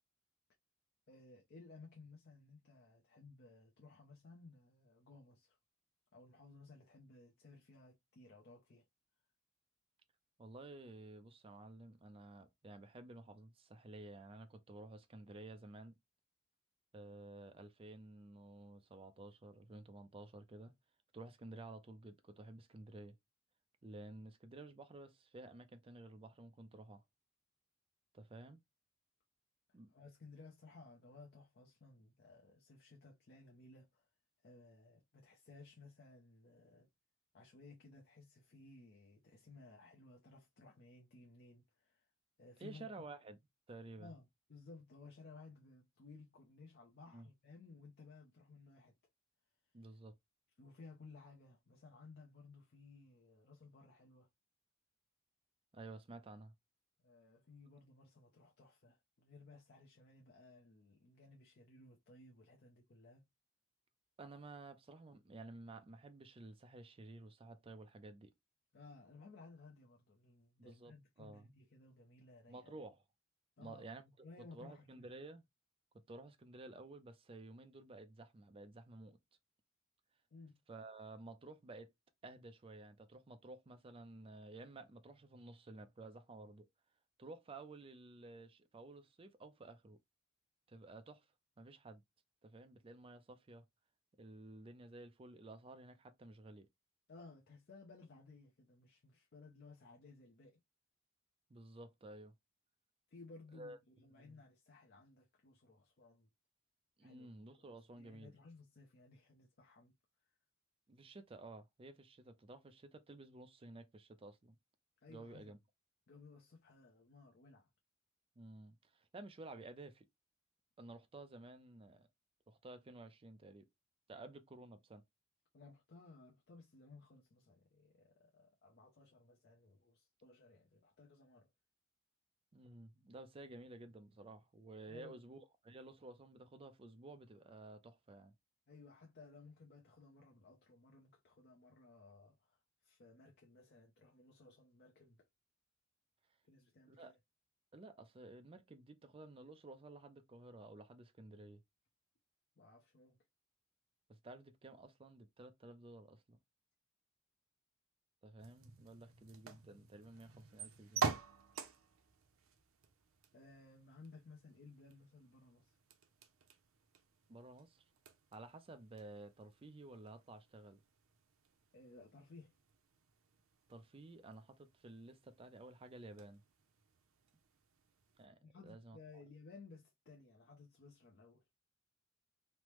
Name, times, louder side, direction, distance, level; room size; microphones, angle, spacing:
voice 1, 1.1-5.6 6.1-8.8 29.9-34.0 34.4-36.9 37.3-42.1 42.4-43.1 44.0-48.9 50.6-54.3 57.0-63.2 68.7-72.7 73.6-73.8 74.2-75.1 80.3-80.6 97.1-100.6 103.1-106.3 107.0-107.3 107.9-109.9 115.0-115.5 116.1-117.7 125.5-131.5 134.9-135.2 138.7-142.6 142.8-145.3 146.5-147.1 152.6-153.2 163.3-165.7 171.7-172.5 178.4-181.4, left 3 dB, 50° left, 0.5 m, -59 dB
voice 2, 10.4-16.0 16.9-20.7 21.1-23.2 23.8-27.0 28.1-28.6 29.7-29.9 42.6-43.4 43.7-44.1 47.1-47.3 49.7-50.2 55.7-56.5 64.2-68.3 70.6-71.5 72.5-73.0 73.6-75.4 76.1-79.2 80.7-81.9 82.2-86.7 87.2-90.0 90.7-91.3 91.6-92.0 92.4-93.6 94.2-96.7 101.5-102.3 103.5-104.4 107.0-108.3 110.9-114.6 115.1-115.6 118.4-120.1 120.8-122.1 122.5-123.7 124.1-125.0 132.5-138.3 146.9-147.1 147.7-151.6 154.1-156.4 158.2-161.1 167.3-167.8 168.3-170.8 173.7-176.4 178.2-179.2, right 2 dB, 25° right, 0.4 m, -53 dB
sound 1, 158.4-178.2, right 6 dB, 85° right, 0.6 m, -49 dB
3.2 x 2.0 x 3.0 m
head